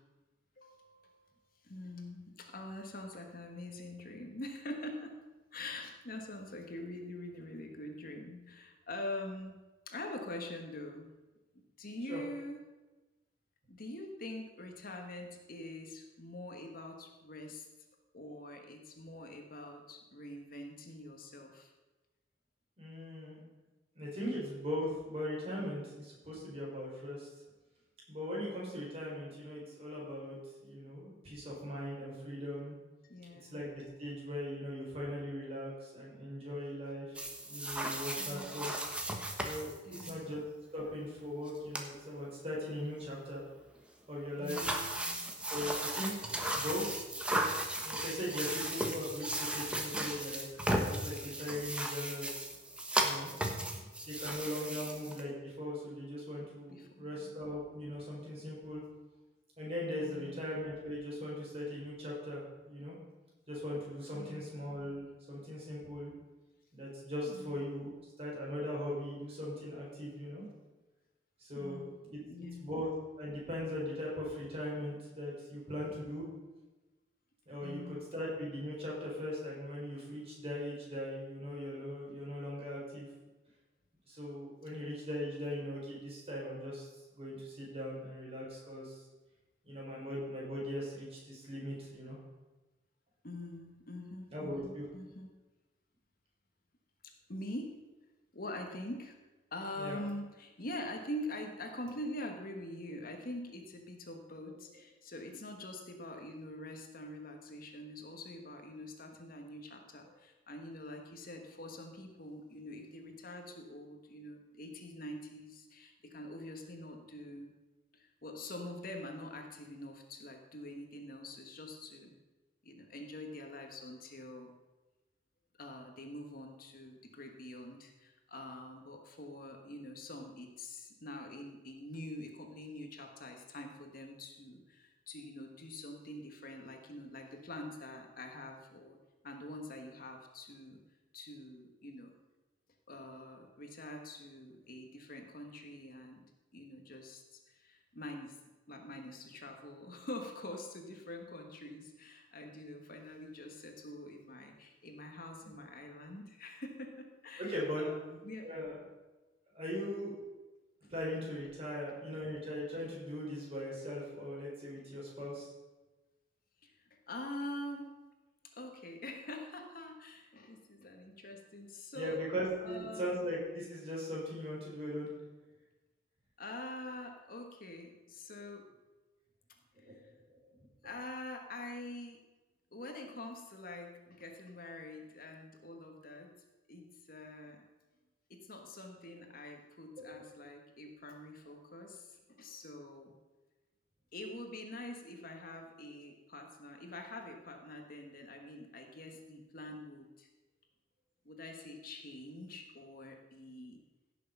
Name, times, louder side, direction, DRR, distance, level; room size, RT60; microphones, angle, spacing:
voice 1, 0.6-1.3 1.6-5.2 5.5-9.6 9.9-11.1 11.8-12.6 13.7-17.7 18.1-21.7 33.0-33.6 38.2-38.6 39.8-40.3 44.4-45.3 53.4-53.8 56.7-57.4 60.0-60.4 64.1-64.5 67.3-67.6 71.5-72.0 72.3-72.7 77.6-78.0 93.2-95.3 97.0-97.7 98.3-99.1 99.5-117.5 117.9-122.2 122.6-124.5 125.5-139.0 139.2-140.8 141.1-142.1 142.9-146.2 146.5-148.4 148.7-158.7 160.8-160.9 166.6-167.9 168.5-172.2 172.6-173.3 176.4-178.7 179.8-180.1 180.8-182.2 182.7-186.4 186.7-187.6 188.3-193.1 194.1-200.3 201.2-203.8, left 1 dB, 50° left, 4 dB, 1.4 m, -45 dB
voice 2, 22.8-23.4 23.9-27.3 28.1-30.4 30.6-32.8 33.5-38.7 39.4-40.4 40.7-43.4 44.1-44.6 45.5-46.1 46.5-47.0 47.7-52.3 53.0-53.3 54.1-58.8 59.6-63.0 63.5-66.1 66.7-67.9 68.2-70.4 71.4-71.8 72.0-72.2 72.6-72.9 73.2-76.2 77.5-83.1 84.1-86.9 87.1-89.0 89.6-92.2 94.3-94.8 99.8-99.9 155.4-155.5 157.4-157.8 158.4-158.8 159.5-160.2 160.9-165.5 171.9-175.1 179.8-179.9 180.4-180.5 190.1-190.2, left 1 dB, 35° right, -4 dB, 4.9 m, -40 dB
sound 1, 37.2-40.1 41.5-41.6 41.8-41.9 44.5-55.2, right 1 dB, 5° right, 1.3 m, -36 dB
16.5 x 6.7 x 5.4 m, 1.1 s
head